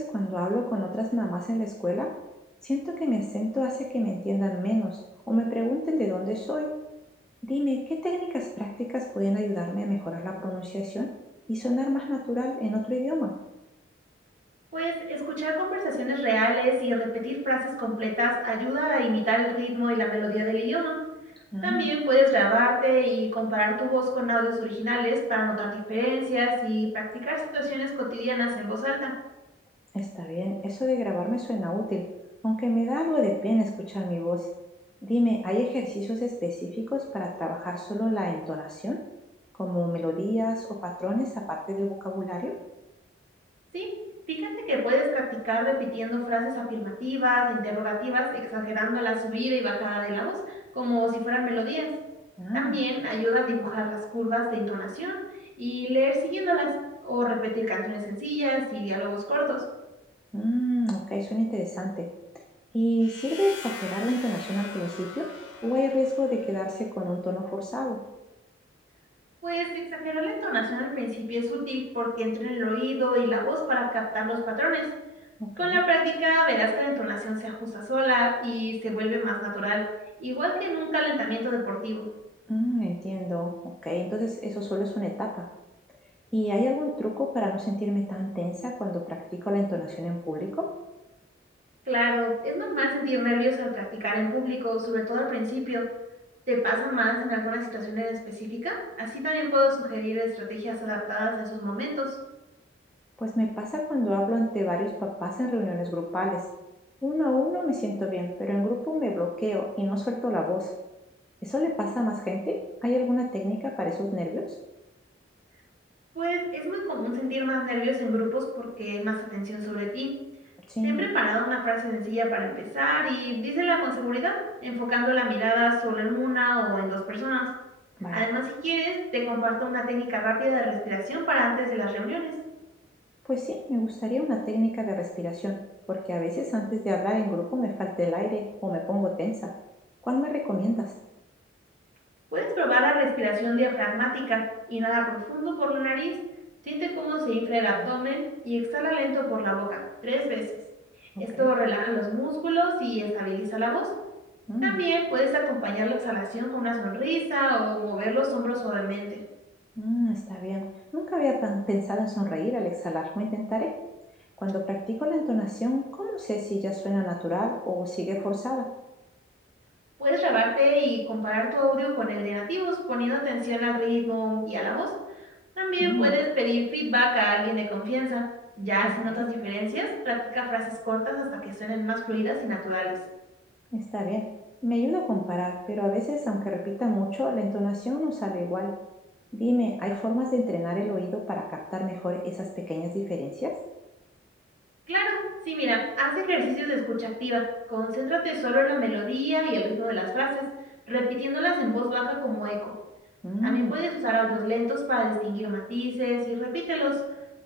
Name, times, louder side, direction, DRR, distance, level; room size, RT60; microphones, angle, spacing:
voice 1, 0.0-2.1 2.6-5.0 5.3-6.7 7.5-11.1 11.5-13.3 21.5-21.9 29.9-32.1 32.4-34.5 35.0-39.0 39.6-42.5 52.4-52.8 60.3-62.1 62.7-65.3 65.6-68.0 75.4-75.8 82.5-85.5 86.3-90.7 103.2-106.4 107.0-110.7 111.4-114.5 120.7-121.0 128.0-128.3 133.2-135.6 135.9-139.5 140.0-140.9 151.2-151.5 154.5-154.8 159.8-160.7 160.9-163.7 164.4-168.7 175.8-176.2 178.8-179.3 183.7-184.3 184.6-188.7 189.3-193.6 203.2-203.8, left 1 dB, 5° left, -2 dB, 0.5 m, -28 dB
voice 2, 14.7-21.0 21.6-29.1 43.7-43.9 44.3-51.9 52.5-55.2 55.6-56.7 57.0-59.6 69.4-74.8 75.6-79.8 80.2-82.1 91.9-95.8 96.5-98.2 98.6-102.1 116.1-120.1 120.8-124.3 124.6-127.5 128.1-132.3 142.3-144.4 144.7-146.1 146.7-150.4 151.2-153.9 154.6-159.2 170.0-174.9 175.6-178.2 178.6-182.9 194.9-195.2 195.4-197.4 197.7-200.4 200.9-202.7 203.4-206.9, equal, 40° right, -3 dB, 1.6 m, -26 dB
sound 1, 63.0-66.8, left 6 dB, 85° left, 0.7 m, -41 dB
8.0 x 3.7 x 3.8 m, 0.98 s
head